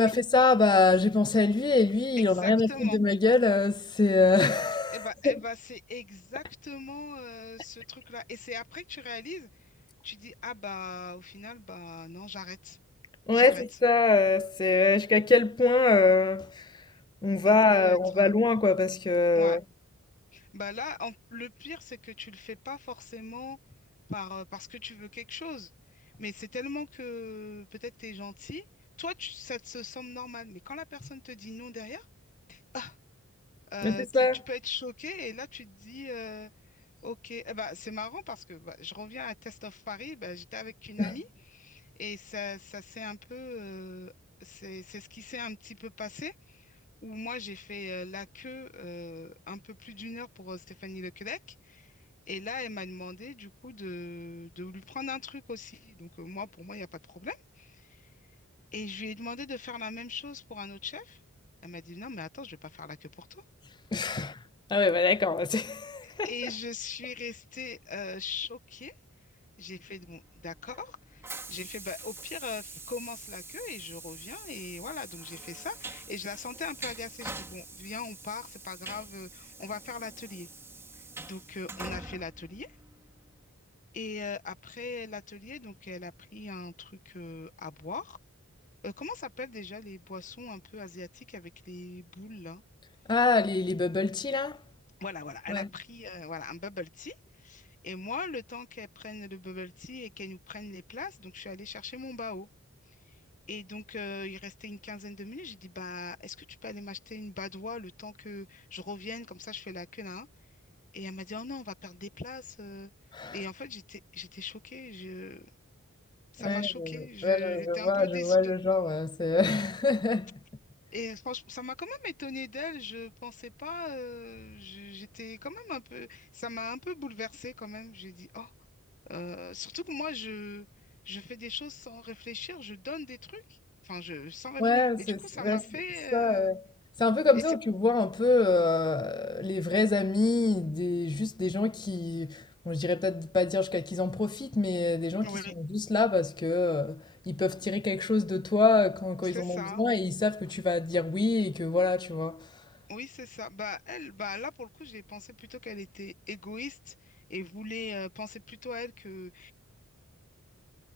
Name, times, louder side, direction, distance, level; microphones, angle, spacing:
voice 1, 0.0-5.4 13.3-16.7 17.2-19.6 33.8-34.4 41.0-41.1 63.9-64.3 64.7-66.3 93.1-94.6 95.5-95.7 113.1-113.4 116.4-116.9 117.2-120.3 134.6-135.6 136.1-136.6 137.0-145.3 145.6-152.5, left 3 dB, 20° left, 0.4 m, -25 dB
voice 2, 2.2-3.0 4.9-9.5 10.0-12.8 13.3-13.6 17.4-18.3 19.3-19.6 20.3-23.6 24.1-25.7 25.9-28.7 29.0-32.1 32.5-33.0 33.7-36.5 37.0-44.1 44.4-46.7 47.0-51.4 51.6-51.9 52.3-57.9 58.7-61.2 61.6-63.4 64.2-64.3 66.0-68.9 69.6-80.5 80.9-82.7 83.9-88.2 88.8-92.6 95.0-97.1 97.4-102.5 103.5-110.3 110.9-112.9 113.3-115.5 116.3-118.5 120.9-128.5 129.1-130.7 131.0-133.6 133.8-136.5 137.3-137.4 145.2-145.5 149.3-149.8 152.9-159.5, left 4 dB, 35° left, 1.5 m, -40 dB
Train, 70.1-83.3, right 3 dB, 10° right, 3.0 m, -45 dB
head